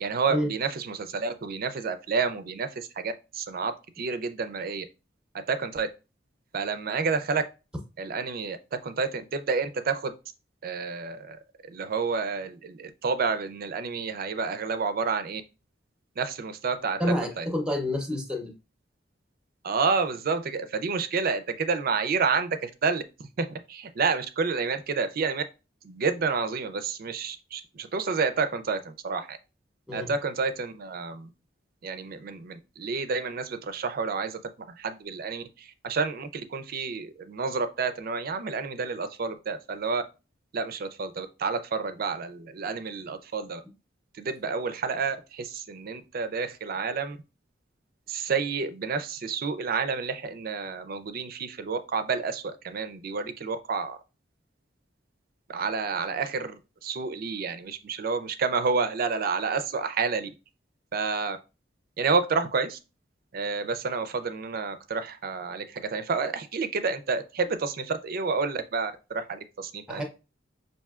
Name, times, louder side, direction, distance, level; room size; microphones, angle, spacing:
voice 1, 0.0-4.8 5.5-5.9 6.5-7.4 8.0-10.1 10.6-15.4 16.2-17.0 17.4-17.5 19.6-25.4 25.8-29.4 29.9-31.3 31.8-34.4 34.7-40.0 40.5-43.6 44.2-47.2 48.1-54.0 55.5-60.3 60.9-61.4 62.0-62.8 63.3-70.0, right 5 dB, 55° right, 0.4 m, -29 dB
voice 2, 17.0-18.5 29.9-30.1 69.9-70.0, left 1 dB, 5° right, 0.7 m, -28 dB
5.4 x 2.7 x 2.3 m
head